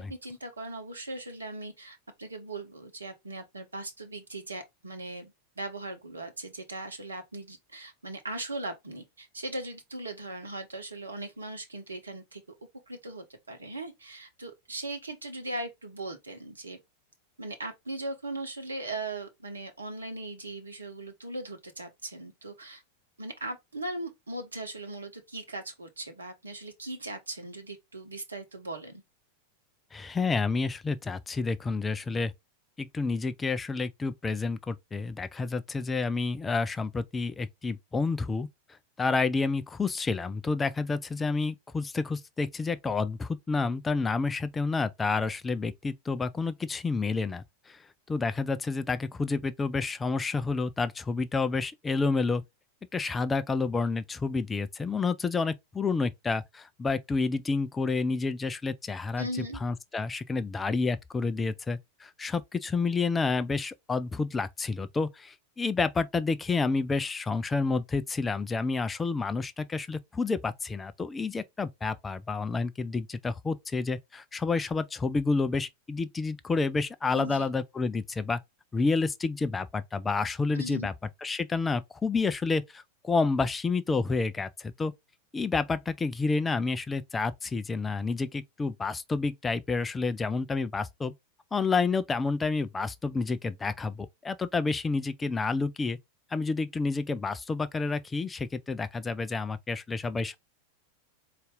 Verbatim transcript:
আপনি রাইট। চিন্তা করেন অবশ্যই আসলে আমি আপনাকে বলব যে আপনি আপনার বাস্তবিক যে যা মানে ব্যবহারগুলো আছে যেটা আসলে আপনি য মানে আসল আপনি, সেটা যদি তুলে ধরেন হয়তো আসলে অনেক মানুষ কিন্তু এখান থেকে উপকৃত হতে পারে, হ্যাঁ? তো সেই ক্ষেত্রে যদি আরেকটু বলতেন যে মানে আপনি যখন আসলে আ মানে অনলাইনে এই যে এই বিষয়গুলো তুলে ধরতে চাচ্ছেন, তো মানে আপনার ম মধ্যে আসলে মূলত কি কাজ করছে বা আপনি আসলে কি চাচ্ছেন যদি একটু বিস্তারিত বলেন? হ্যাঁ, আমি আসলে চাচ্ছি দেখুন যে আসলে একটু নিজেকে আসলে একটু প্রেজেন্ট করতে। দেখা যাচ্ছে যে আমি আ সম্প্রতি একটি বন্ধু, তার আইডি আমি খুঁজছিলাম। তো দেখা যাচ্ছে যে আমি খুঁজতে, খুঁজতে দেখছি যে একটা অদ্ভুত নাম, তার নামের সাথেও না তার আসলে ব্যক্তিত্ব বা কোনো কিছুই মেলে না। তো দেখা যাচ্ছে যে তাকে খুঁজে পেতেও বেশ সমস্যা হলো। তার ছবিটাও বেশ এলোমেলো। একটা সাদা-কালো বর্ণের ছবি দিয়েছে। মনে হচ্ছে যে অনেক পুরনো একটা বা একটু এডিটিং করে নিজের যে আসলে চেহারার হুম, যে হুম। ভাঁজটা সেখানে দাড়ি এড করে দিয়েছে। সবকিছু মিলিয়ে না বেশ অদ্ভুত লাগছিল। তো এই ব্যাপারটা দেখে আমি বেশ সংশয়ের মধ্যে ছিলাম যে আমি আসল মানুষটাকে আসলে খুঁজে পাচ্ছি না। তো এই যে একটা ব্যাপার বা অনলাইন কেন্দ্রিক যেটা হচ্ছে যে সবাই সবার ছবিগুলো বেশ এডিট-টেডিট করে বেশ আলাদা, জি। আলাদা করে দিচ্ছে বা রিয়ালিস্টিক যে ব্যাপারটা বা আসলের যে হুম, ব্যাপারটা সেটা না খুবই আসলে কম বা সীমিত হয়ে গেছে। তো এই ব্যাপারটাকে ঘিরে না আমি আসলে চাচ্ছি যে না নিজেকে একটু বাস্তবিক টাইপের আসলে যেমনটা আমি বাস্তব, অনলাইনেও তেমনটা আমি বাস্তব নিজেকে দেখাবো। এতটা বেশি নিজেকে না লুকিয়ে আমি যদি একটু নিজেকে বাস্তব আকারে রাখি সেক্ষেত্রে দেখা যাবে যে আমাকে আসলে সবাই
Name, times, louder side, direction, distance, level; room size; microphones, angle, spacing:
voice 1, 0.0-12.4 12.9-16.8 17.4-22.8 23.2-29.0 59.2-59.6 77.1-77.5 80.5-80.9, right 2 dB, 75° right, 0.8 m, -39 dB
voice 2, 29.9-32.3 32.8-52.4 52.9-59.3 59.6-78.4 78.7-80.9 81.2-84.9 85.3-91.1 91.5-96.0 96.3-100.4, left 4 dB, 15° left, 0.3 m, -29 dB
4.0 x 2.5 x 3.6 m
figure-of-eight pair, 90°, 0 cm